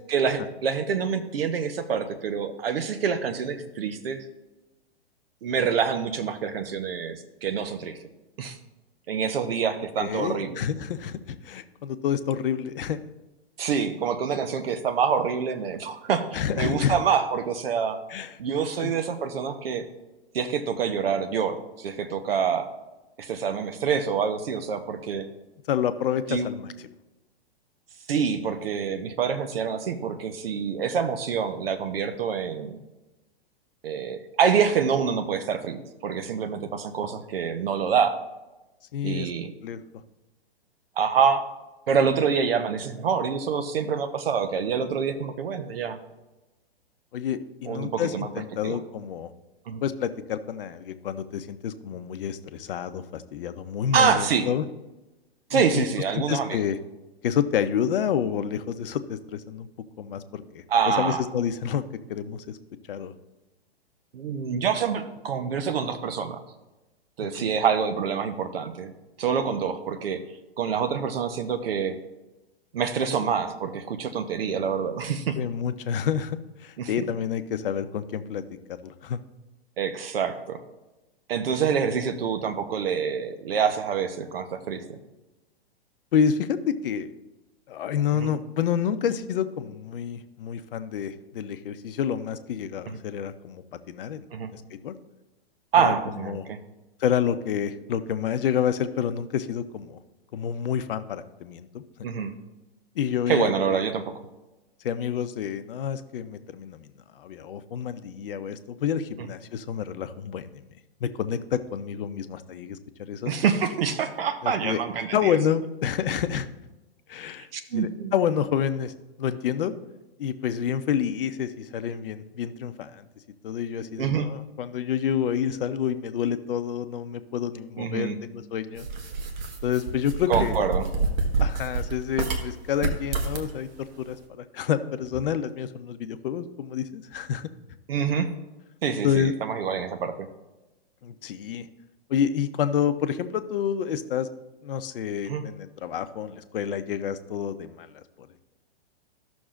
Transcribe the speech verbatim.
que la, la gente no me entiende en esa parte, pero hay veces que las canciones tristes me relajan mucho más que las canciones que no son tristes. En esos días que están todo horrible. Cuando todo está horrible. Sí, como que una canción que está más horrible me, me gusta más, porque, o sea, yo soy de esas personas que si es que toca llorar, lloro. Si es que toca estresarme, me estreso o algo así, o sea, porque... O sea, lo aprovechas sí, al máximo. Sí, porque mis padres me enseñaron así, porque si esa emoción la convierto en... Eh, hay días que no, uno no puede estar feliz, porque simplemente pasan cosas que no lo da. Sí, y, es completo. Ajá. Pero al otro día ya amaneces mejor, y eso siempre me ha pasado, que al día al otro día es como que bueno, ya. Oye, ¿y un nunca has intentado como, puedes platicar con alguien cuando te sientes como muy estresado, fastidiado, muy molesto? Ah, sí. Sí, sí, sí, algunos que, que eso te ayuda o lejos de eso te estresan un poco más? Porque ah. pues a veces no dicen lo que queremos escuchar. O... Yo siempre converso con dos personas, entonces, si es algo de problemas importantes, solo con dos, porque... Con las otras personas siento que me estreso más porque escucho tontería, la verdad. Sí, mucha. Sí, también hay que saber con quién platicarlo. Exacto. Entonces el ejercicio tú tampoco le, le haces a veces cuando estás triste. Pues fíjate que, ay, no, no, bueno, nunca he sido como muy, muy fan de, del ejercicio. Lo más que llegaba a hacer era como patinar en uh-huh. skateboard. Ah, como, okay. Era lo que, lo que más llegaba a hacer, pero nunca he sido como como muy fan, para que te miento. Uh-huh. Y yo... Qué bueno, la verdad, yo tampoco. Sí, amigos de, no, es que me terminó mi novia, o fue un mal día, o esto. Voy al gimnasio, eso me relaja un buen, y me, me conecta conmigo mismo, hasta llegué a escuchar eso. Yo no entendí. Ah, bueno. Ah, bueno, jóvenes, lo entiendo. Y pues bien felices, y salen bien, bien triunfantes, y todo. Y yo así de, uh-huh. no, cuando yo llego ahí, salgo y me duele todo, no me puedo ni mover, uh-huh. tengo sueño. Entonces, pues yo creo Concuerdo. que... Ajá, sí, sí, pues cada quien, ¿no? O sea, hay torturas para cada persona. Las mías son los videojuegos, como dices. Uh-huh. Sí, sí, Entonces, sí, estamos igual en esa parte. Sí. Oye, y cuando, por ejemplo, tú estás, no sé, uh-huh. en el trabajo, en la escuela, y llegas todo de malas por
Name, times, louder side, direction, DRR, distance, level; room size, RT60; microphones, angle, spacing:
voice 1, 0.1-4.2 5.4-8.0 8.4-8.6 9.1-10.6 13.6-18.0 18.4-19.8 20.3-22.7 23.2-25.3 26.3-26.5 28.1-32.8 33.8-38.1 39.0-39.5 41.0-41.5 41.9-46.0 47.7-48.3 48.6-48.8 49.7-49.8 53.9-54.5 55.5-56.6 60.7-61.2 64.1-66.4 67.2-68.9 69.2-70.2 70.6-72.0 72.7-75.4 76.8-76.9 79.8-80.6 81.3-85.0 88.1-88.3 92.9-93.0 94.3-94.5 95.7-96.6 102.0-102.3 103.3-104.1 109.2-109.3 113.3-115.3 117.5-118.1 124.0-124.3 127.8-128.2 130.3-130.8 137.9-138.3 138.8-140.3 145.3-145.4, right 6 dB, 65° right, 9 dB, 1.0 m, -26 dB
voice 2, 10.0-13.0 16.3-17.0 18.1-18.4 18.8-18.9 25.7-26.9 38.9-39.3 39.6-39.8 47.1-49.3 49.8-54.6 55.5-55.9 56.1-56.8 57.2-59.7 60.0-61.8 62.1-62.6 62.9-63.1 67.2-67.5 75.4-78.4 78.8-79.2 86.1-87.1 87.7-94.2 94.5-95.0 95.8-95.9 96.2-96.5 97.0-100.0 100.3-101.8 103.0-103.8 104.8-106.9 107.1-110.6 111.0-113.3 114.4-114.8 115.1-116.5 117.1-118.9 119.2-119.7 120.2-123.1 123.4-128.9 129.6-130.5 131.4-133.7 134.0-137.5 139.0-139.3 141.0-141.7 142.1-144.3 144.6-147.9 148.2-148.3, left 8 dB, 60° left, 12 dB, 0.7 m, -28 dB
sound 1, 128.8-132.5 132.8-133.5, right 4 dB, 45° right, 1.2 m, -27 dB
14.5 x 6.1 x 2.5 m, 1.1 s
figure-of-eight pair, 115°, 31 cm